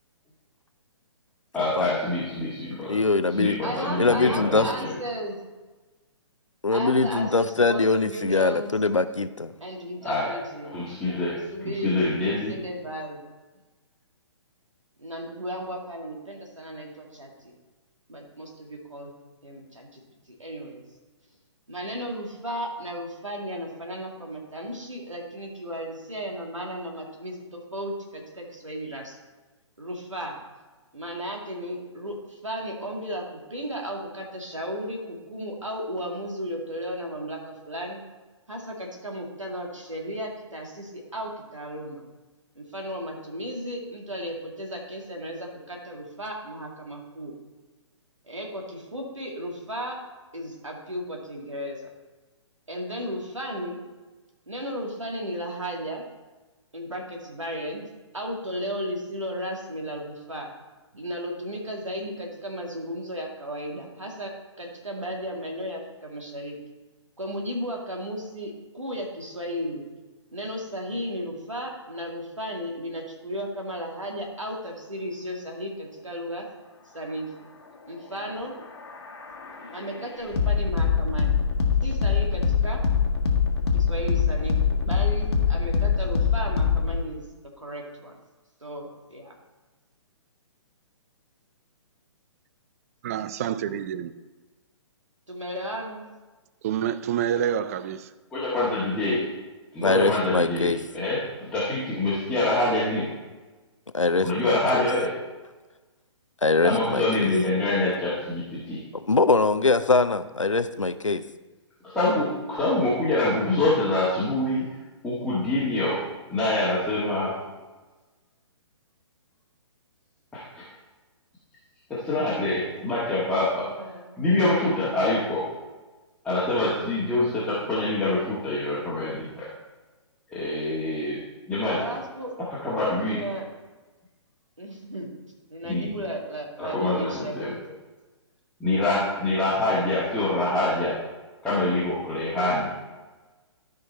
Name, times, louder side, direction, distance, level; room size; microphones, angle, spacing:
voice 1, 1.5-3.0 3.3-4.9 10.0-10.3 10.7-12.6 98.3-99.3 99.7-103.1 104.2-105.2 106.6-108.8 111.8-114.6 115.0-116.0 116.3-117.3 120.3-120.7 121.9-123.7 124.2-125.4 126.2-129.5 130.3-131.2 131.5-131.8 132.6-133.3 135.6-135.9 136.6-137.5 138.6-140.9 141.4-142.7, left 2 dB, 5° left, 1.7 m, -25 dB
voice 2, 2.9-3.6 4.0-4.7 6.6-9.5 99.8-100.8 103.9-104.8 106.4-107.3 108.9-111.2, left 3 dB, 90° left, 0.5 m, -22 dB
voice 3, 3.6-5.4 6.7-8.7 9.6-10.7 11.5-12.1 12.5-13.3 15.0-17.5 18.1-19.1 19.4-20.0 20.3-20.8 21.7-29.2 29.8-30.4 30.9-38.0 38.5-42.0 42.6-47.3 48.3-50.0 50.3-51.8 52.7-53.8 54.5-56.0 56.7-57.8 58.1-60.5 60.9-66.6 67.2-69.9 70.3-76.5 76.9-77.3 77.9-78.5 79.7-81.4 81.8-82.8 83.7-87.2 87.6-88.2 88.6-89.4 95.3-96.0 123.6-124.4 131.7-132.4 133.0-133.5 134.6-135.1 135.5-137.6, equal, 85° right, 2.1 m, -34 dB
sound 1, 78.3-87.0, left 6 dB, 55° left, 1.3 m, -24 dB
voice 4, 93.0-94.1 96.6-98.1, right 9 dB, 30° right, 0.4 m, -27 dB
12.5 x 5.2 x 4.1 m
figure-of-eight pair, 130°, 16 cm